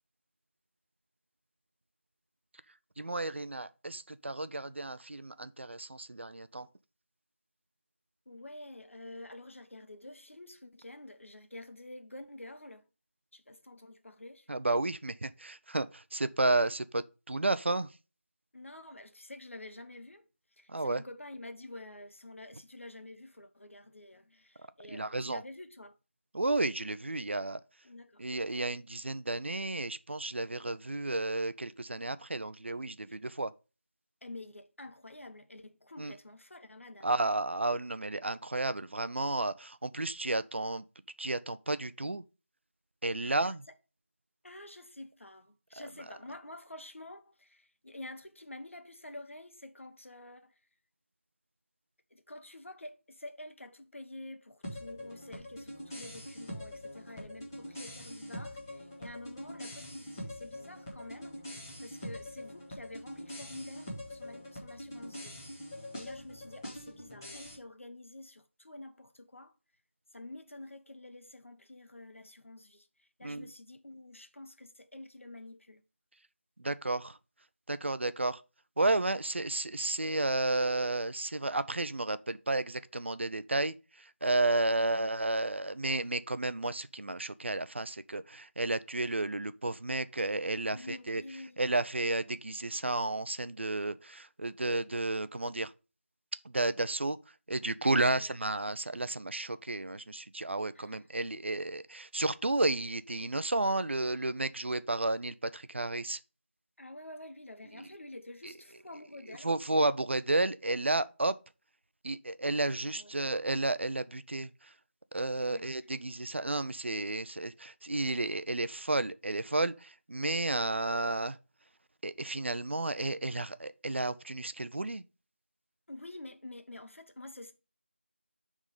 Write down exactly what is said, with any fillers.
Dis-moi, Irina, est-ce que tu as regardé un film intéressant ces derniers temps? Ouais, heu, alors j'ai regardé deux films ce week-end. J'ai regardé Gone Girl, je sais pas si tu entendu parler? Ah bah oui, mais c'est pas c'est pas tout neuf, hein? Non, mais tu sais que je l'avais jamais vu? Ah C'est mon ouais, copain, il m'a dit: «Ouais, si on l'a si tu l'as jamais vu, faut le regarder», heu et il heu, a tu raison. l'avais vu toi? Oui, oui, je l'ai vu il y a D'accord. il y a il y a une dizaine d'années et je pense que je l'avais revu, heu, quelques années après, donc je l'ai oui, je l'ai vu deux fois. Eh mais il est incroyable, elle est Mmh. complètement folle, hein, la dame, hein. Ah ah non, mais elle est incroyable, vraiment, heu, en plus tu y attends tu t'y attends pas du tout et là, C'est ah je sais pas, hein, je ah sais pas. bah, Moi moi franchement, il y a y a un truc qui m'a mis la puce à l'oreille, c'est quand, heu Quand tu vois que c'est elle qui a tout payé pour tout, c'est elle qui est sur tous les documents, et cetera. Elle est même propriétaire du bar. Et à un moment, la police dit, c'est bizarre quand même, parce que c'est vous qui avez rempli le formulaire pour son, son assurance vie. Et là, je me suis dit, ah, c'est bizarre. Elle qui est organisée sur tout et n'importe quoi, ça m'étonnerait qu'elle l'ait laissé remplir euh, l'assurance vie. Là, je me mmh. suis dit, ouh, je pense que c'est elle qui le manipule. D'accord. D'accord, d'accord. Ouais, ouais, c'est c'est c'est, heu, c'est vrai. Après, je me rappelle pas exactement des détails, Ouais. heu, mais mais quand même, moi, ce qui m'a choqué à la fin, c'est que elle a tué le le le pauvre mec, e elle l'a Mais fait dé oui. elle a fait, heu, déguiser ça en scène de de de comment dire? D'a d'assaut et du coup là, ça Ouais. m'a ça là, ça m'a choqué. Ouais, je me suis dit: «Ah ouais, quand même, elle est» surtout, il était innocent, hein, le le mec joué par, heu, Neil Patrick Harris. Ah ouais, ouais, ouais, lui, il avait rien fait. Lui, il était juste fou amoureux Il d'elle. faut faut abourer d'elle et là, hop, i elle a Ah juste, ouais. heu, elle a elle a buté, heu Ouais. et déguisé ça. Non, mais c'est c'est il est elle est folle, elle est folle, mais heu et et finalement, elle elle a elle a obtenu ce qu'elle voulait. Oui, mais mais mais en fait, moi, c'est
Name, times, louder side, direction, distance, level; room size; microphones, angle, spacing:
voice 1, 3.0-6.7 14.5-17.9 20.7-21.0 24.9-25.4 26.3-27.6 28.2-33.5 36.0-36.1 37.0-40.8 41.2-42.2 43.0-43.6 73.2-73.5 76.6-77.2 77.7-78.4 78.8-83.7 84.2-91.2 91.6-95.7 96.4-97.2 97.5-106.2 108.4-108.5 109.4-111.3 112.0-114.5 115.1-121.4 122.0-125.0, right 2 dB, 65° right, 0.5 m, -32 dB
voice 2, 8.3-12.8 13.3-14.5 18.5-20.2 20.6-26.0 27.8-28.2 33.1-33.2 34.2-37.2 43.2-43.5 44.4-50.5 52.1-65.4 66.0-69.5 70.1-75.8 84.8-85.1 90.7-91.6 98.0-98.3 100.7-101.1 106.8-109.5 112.8-113.1 115.4-115.7 125.9-127.5, left 2 dB, 80° left, 1.3 m, -48 dB
sound 1, 54.6-67.6, equal, 15° left, 1.8 m, -44 dB
9.2 x 3.7 x 4.8 m
figure-of-eight pair, 175°, 7 cm